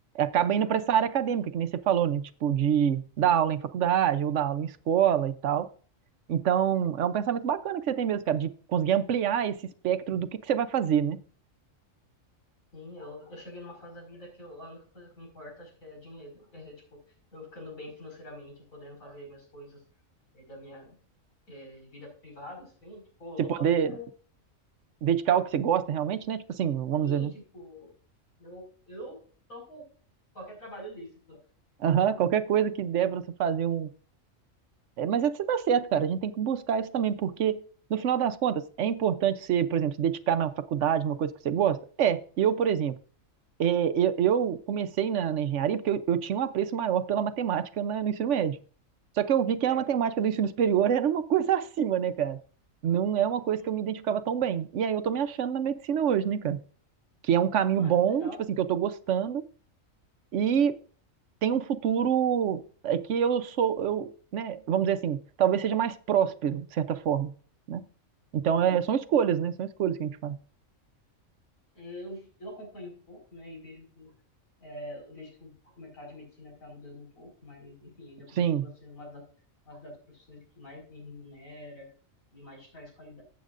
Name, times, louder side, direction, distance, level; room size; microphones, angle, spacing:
voice 1, 0.1-5.7 6.3-11.2 23.4-23.9 25.0-27.3 31.8-33.9 35.0-37.6 37.9-43.0 43.6-48.6 49.2-52.4 52.8-56.6 57.3-59.4 60.3-60.8 61.4-67.3 67.7-67.9 68.3-70.4 78.4-78.6, right 8 dB, 65° right, 1.0 m, -26 dB
voice 2, 12.7-16.8 17.3-19.8 20.3-21.0 21.5-24.0 26.9-27.9 28.4-29.2 29.5-29.8 30.3-31.4 49.7-49.8 53.6-53.7 57.8-58.4 68.4-68.7 71.7-74.1 74.6-78.3 78.5-79.2 79.6-81.9 82.3-83.2, left 1 dB, 85° left, 5.4 m, -45 dB
14.5 x 8.2 x 2.5 m
omnidirectional pair, 1.4 m